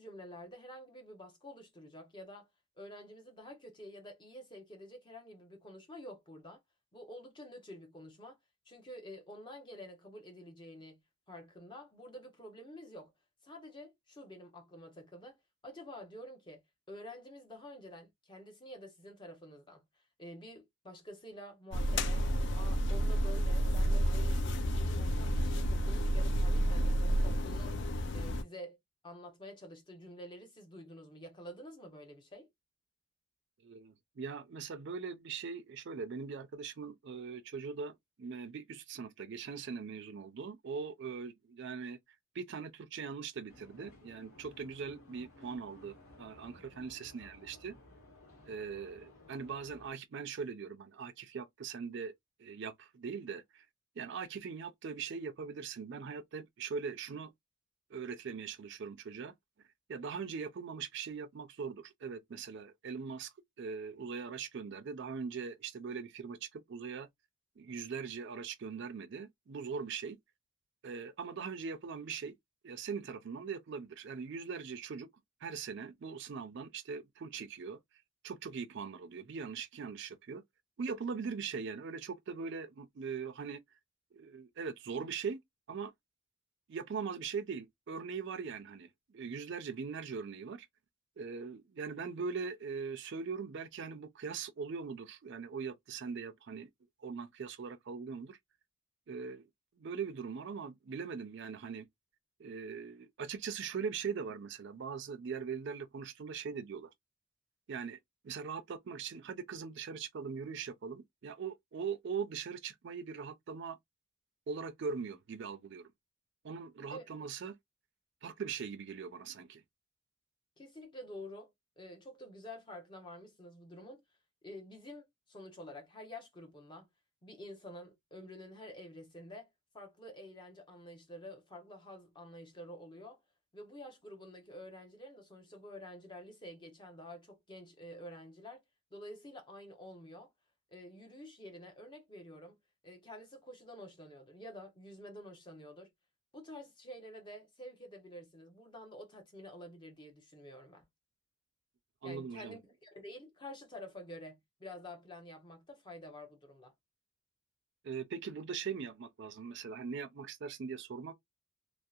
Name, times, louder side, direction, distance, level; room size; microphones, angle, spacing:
voice 1, 0.0-2.5 2.8-6.6 6.9-8.4 8.7-11.0 11.3-13.1 13.4-15.4 15.6-16.6 16.9-19.9 20.2-22.2 22.5-27.8 28.1-28.8 29.0-32.5 116.9-117.1 120.6-121.5 121.8-124.0 124.4-126.9 127.2-129.5 129.7-133.2 133.5-138.6 138.9-140.3 140.7-142.6 142.8-145.9 146.3-150.8 152.0-156.7, left 1 dB, 20° left, 0.7 m, -49 dB
sound 1, 21.7-28.4, right 1 dB, 55° left, 0.4 m, -30 dB
voice 2, 33.6-42.0 42.3-47.7 48.4-52.1 52.4-53.7 54.0-57.3 57.9-59.3 59.9-67.1 67.6-70.2 70.8-72.3 72.6-75.1 75.4-77.8 78.2-80.4 80.8-83.6 84.1-85.4 85.7-85.9 86.7-90.7 91.2-96.7 97.0-98.4 99.1-99.5 99.8-101.9 102.4-106.9 107.7-108.0 108.2-113.8 114.5-115.9 116.4-117.6 118.2-119.6 152.0-152.6 157.8-161.2, right 5 dB, 55° right, 0.4 m, -41 dB
sound 2, 43.5-49.9, left 2 dB, 80° left, 1.0 m, -57 dB
2.7 x 2.0 x 2.3 m
head